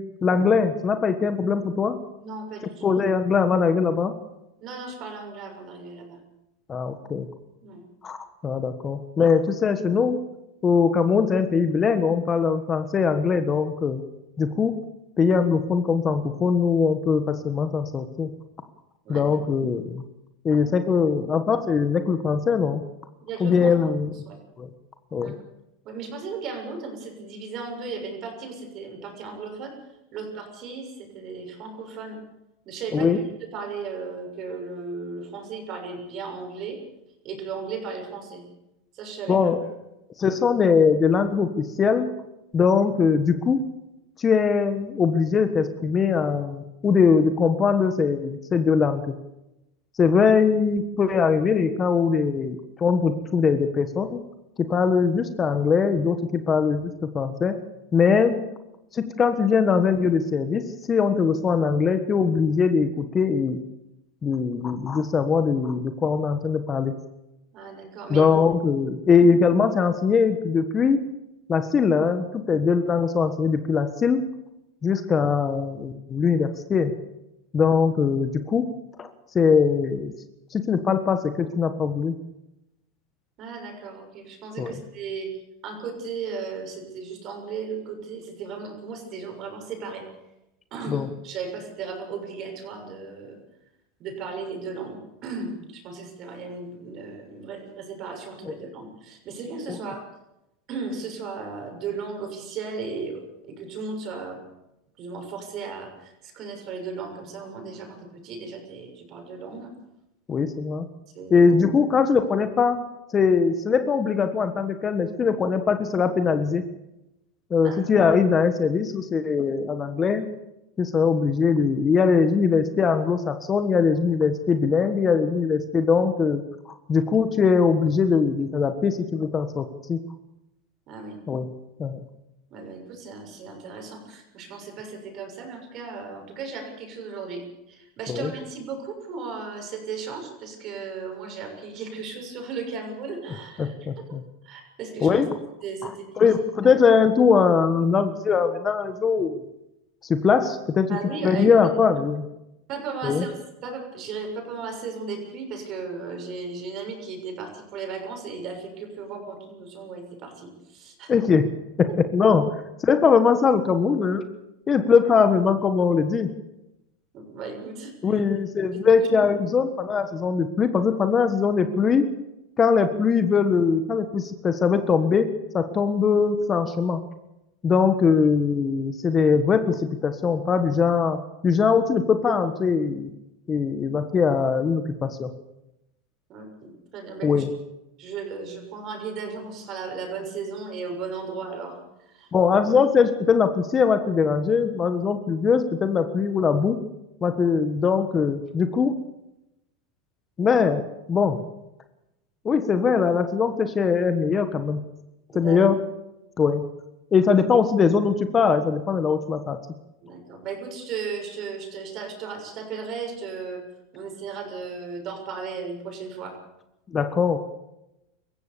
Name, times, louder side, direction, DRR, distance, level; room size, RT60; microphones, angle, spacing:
voice 1, 0.0-2.0 2.8-4.1 6.7-7.3 8.0-8.2 8.4-10.2 10.6-14.0 14.4-14.8 15.2-18.3 19.1-20.0 20.4-22.8 23.4-24.1 24.6-24.7 25.1-25.3 32.9-33.2 39.3-39.6 40.2-42.1 42.5-43.7 44.2-49.0 50.0-54.2 54.6-57.6 57.9-58.4 58.9-63.6 64.2-66.9 68.1-71.1 71.5-74.3 74.8-76.9 77.5-78.7 79.0-79.1 79.3-80.1 80.5-82.1 84.6-84.7 90.9-91.1 98.4-98.5 99.7-99.8 110.3-110.9 111.3-112.8 113.1-116.6 117.5-120.2 120.8-130.0 131.3-131.5 131.8-132.0 138.1-138.3 143.6-144.2 145.0-145.3 146.2-149.4 150.0-150.9 151.2-152.2 153.0-153.2 161.1-161.5 161.8-162.4 162.8-164.2 164.7-166.3 168.0-172.1 172.6-175.3 175.5-177.0 177.6-181.2 181.4-183.1 183.5-185.3 187.2-187.5 192.3-196.8 197.2-199.0 200.4-200.8 201.1-201.4 202.4-204.8 205.3-205.8 206.4-206.6 207.1-209.6 216.9-217.4, left 5 dB, 25° left, 9 dB, 1.4 m, -21 dB
voice 2, 2.2-3.0 4.6-6.2 7.6-7.8 19.0-19.2 20.5-20.7 23.2-23.7 24.3-24.4 25.2-25.3 25.8-29.8 30.1-32.2 32.6-36.8 37.2-38.4 38.9-39.4 67.5-68.3 69.1-69.3 83.4-85.3 85.6-90.0 90.7-93.4 94.0-100.0 100.7-104.4 105.0-109.7 111.1-111.5 117.6-117.8 130.9-131.2 132.5-144.0 144.4-145.3 145.6-146.4 146.6-146.8 150.8-151.5 152.7-153.3 153.6-161.1 161.9-162.0 167.1-168.2 168.7-169.1 186.3-187.4 188.0-192.3 205.3-205.6 210.0-213.6 213.9-216.4, right 5 dB, 40° right, 4 dB, 6.7 m, -36 dB
26.0 x 15.0 x 7.0 m, 0.90 s
supercardioid pair, 130°, 0 cm